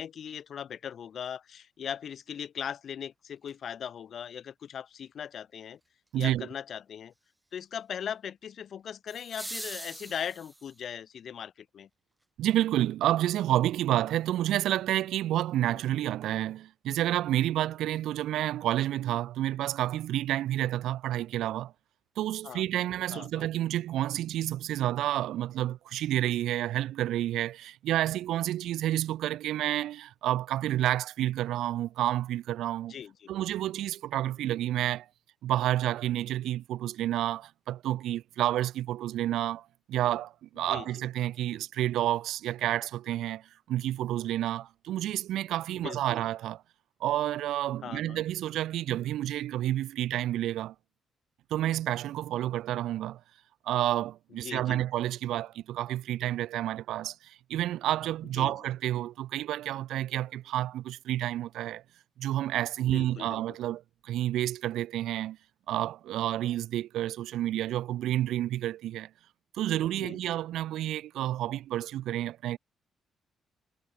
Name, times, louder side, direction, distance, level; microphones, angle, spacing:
voice 1, 0.0-5.8 6.1-7.1 7.5-11.9 15.7-15.8 22.4-23.5 32.9-33.3 40.7-40.9 45.8-46.2 47.8-48.2 54.4-54.8 58.3-58.5 62.8-63.4 70.0-70.3, left 8 dB, 60° left, 2.7 m, -39 dB
sound 1, 3.4-3.5 9.1-10.9 13.1-13.2, right 1 dB, 10° right, 1.0 m, -42 dB
voice 2, 6.1-6.5 12.4-21.7 22.2-32.9 33.3-35.1 35.4-46.6 47.0-50.7 51.5-53.2 53.6-61.8 62.2-65.4 65.7-69.1 69.5-72.6, right 13 dB, 80° right, 0.9 m, -30 dB
cardioid pair, 90°, 0 cm